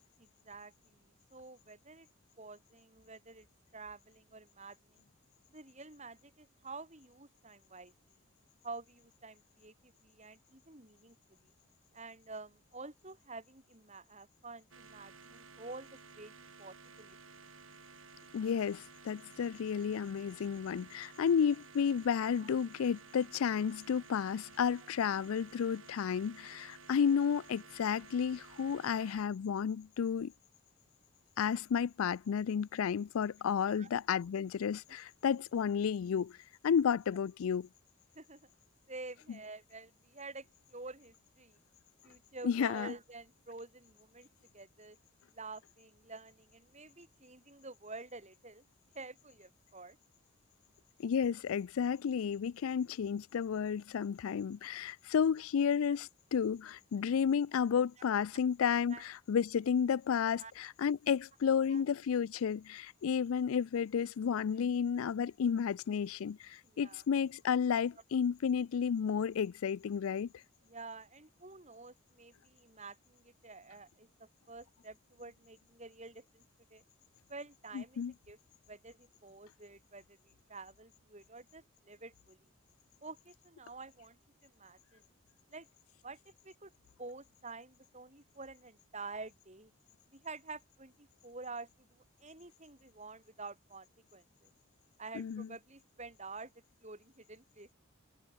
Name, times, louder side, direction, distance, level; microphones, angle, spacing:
voice 1, 0.2-1.0 1.3-2.1 2.4-3.5 3.7-5.0 5.5-7.9 8.6-11.2 11.9-16.3 16.6-17.2 22.3-22.5 33.7-33.9 38.2-38.5 38.9-41.6 42.0-44.3 44.5-45.0 45.3-48.6 48.9-50.0 58.9-59.0 60.4-60.5 61.7-61.8 66.6-67.0 70.6-76.4 76.7-76.8 77.3-78.0 78.3-78.4 78.7-80.2 80.5-82.4 83.0-84.2 84.4-85.0 85.5-85.7 86.0-86.7 87.0-89.7 90.1-94.5 95.0-96.5 96.8-97.7, right 3 dB, 35° right, 3.9 m, -49 dB
sound 1, 14.7-29.2, right 4 dB, 75° right, 6.0 m, -55 dB
voice 2, 18.3-30.3 31.4-36.3 36.6-37.7 42.4-42.9 51.0-70.3 77.7-78.1 95.1-95.5, left 7 dB, 80° left, 0.4 m, -32 dB
head